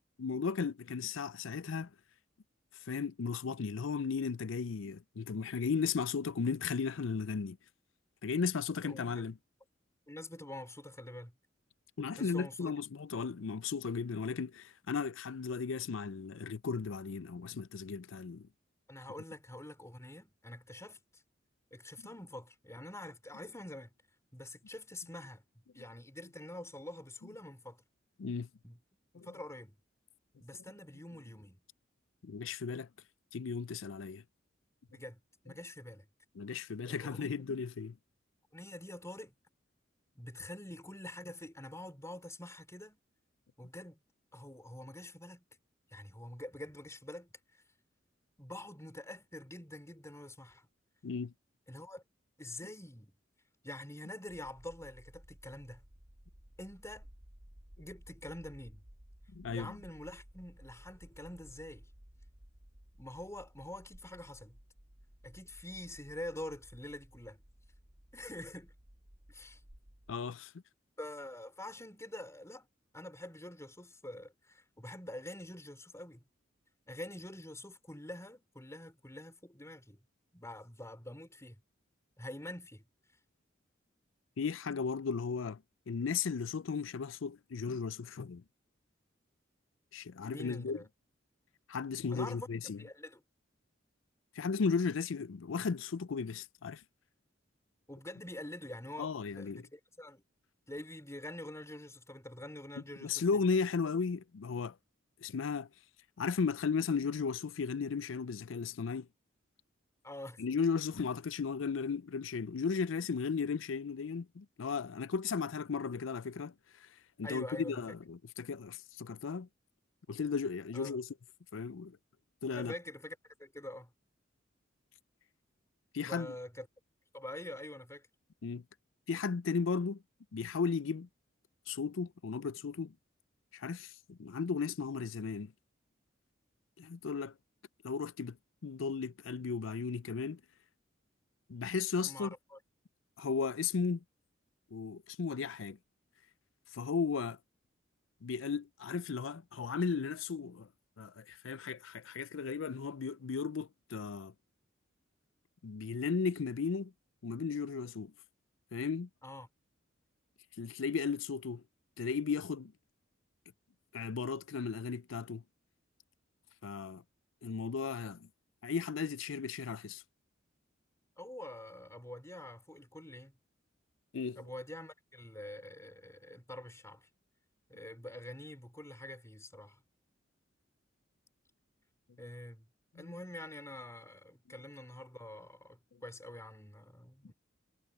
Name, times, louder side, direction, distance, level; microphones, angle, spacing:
voice 1, 0.2-1.9 2.9-7.6 8.2-9.3 12.0-18.5 28.2-28.5 29.2-29.3 32.2-32.9 33.3-34.2 36.4-37.9 51.0-51.3 59.3-59.8 70.1-70.5 84.4-88.4 89.9-90.8 91.7-92.8 94.4-96.8 99.0-99.7 103.0-104.8 105.2-105.7 106.2-109.1 110.4-116.5 117.2-119.5 120.1-121.1 121.5-122.0 122.4-122.7 125.9-126.3 128.4-128.6 129.1-130.0 130.3-131.1 131.7-132.9 133.5-135.5 136.8-137.3 137.8-138.4 138.6-140.4 141.5-142.3 143.2-144.0 144.7-145.8 146.7-147.4 148.2-150.7 151.0-154.3 155.6-156.9 157.2-158.1 158.7-159.1 160.6-161.6 162.0-162.7 163.9-165.4 166.6-167.0 167.4-168.3 168.6-170.0 174.1-174.4 183.0-183.1 187.2-187.3, left 5 dB, 85° left, 0.5 m, -35 dB
voice 2, 8.8-9.2 10.1-11.3 12.2-12.7 18.9-21.2 21.7-23.9 24.3-25.4 25.7-27.8 28.6-28.8 29.1-29.8 30.4-31.6 34.9-35.2 35.4-36.1 36.9-37.6 38.5-39.4 40.2-43.0 43.6-44.0 44.3-45.4 45.9-47.6 48.4-50.7 51.7-52.0 52.4-53.1 53.6-55.8 56.6-57.1 57.8-58.8 59.5-61.9 63.0-64.6 65.2-67.4 68.1-68.7 69.3-69.6 71.0-72.7 72.9-76.2 76.9-80.0 80.3-81.6 82.2-82.9 90.3-90.9 92.1-92.5 92.8-93.2 97.9-100.2 100.7-103.3 110.0-110.4 117.2-117.8 120.7-121.0 122.5-123.9 126.0-126.7 127.1-128.1 142.0-142.6 159.2-159.5 171.2-173.3 174.4-177.1 177.7-179.8 182.2-182.7 183.0-187.3, left 1 dB, 15° left, 5.4 m, -46 dB
sound 1, 54.3-70.1, equal, 55° right, 3.8 m, -58 dB
head